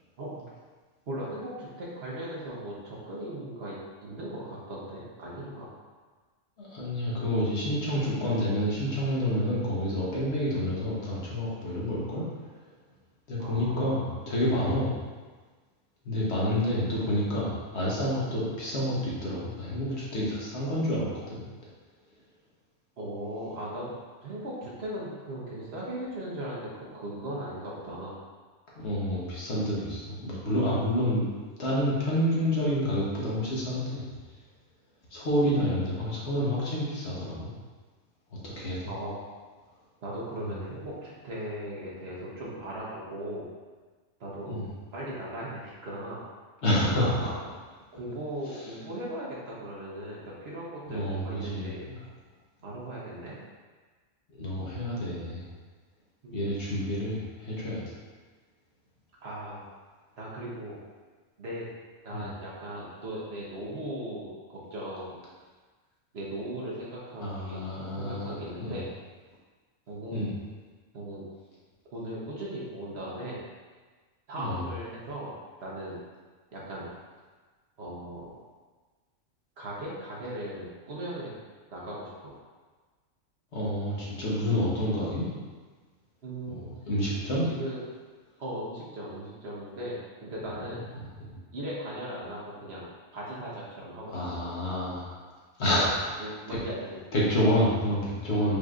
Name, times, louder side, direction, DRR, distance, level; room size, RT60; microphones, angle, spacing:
voice 1, 1.1-5.7 13.4-14.2 23.0-23.9 24.2-28.2 38.9-39.2 40.0-43.4 44.2-44.6 44.9-46.2 46.8-47.4 47.9-51.8 52.6-53.3 56.2-56.4 59.2-59.6 60.2-60.8 61.4-61.7 62.0-65.2 66.1-67.6 68.0-68.9 69.9-70.2 70.9-71.2 71.9-73.4 74.3-76.0 76.5-76.9 77.8-78.3 79.6-81.4 81.7-82.3 86.2-86.7 87.4-87.8 88.4-90.8 91.5-94.2 95.6-95.9 96.2-97.0, right 1 dB, 55° right, -6 dB, 1.1 m, -38 dB
voice 2, 6.6-12.2 13.3-14.9 16.0-21.4 28.8-31.2 31.6-34.0 35.1-37.5 38.4-38.9 40.4-40.5 44.5-44.7 46.6-47.3 50.9-52.0 54.3-55.4 56.3-57.9 62.1-62.2 67.2-68.8 70.1-70.3 74.3-74.6 83.5-85.3 86.5-87.5 91.0-91.4 94.1-95.2 95.6-95.9 96.5-96.6 97.1-98.6, equal, 60° left, -6 dB, 1.3 m, -28 dB
5.0 x 3.9 x 2.4 m, 1.4 s
omnidirectional pair, 1.3 m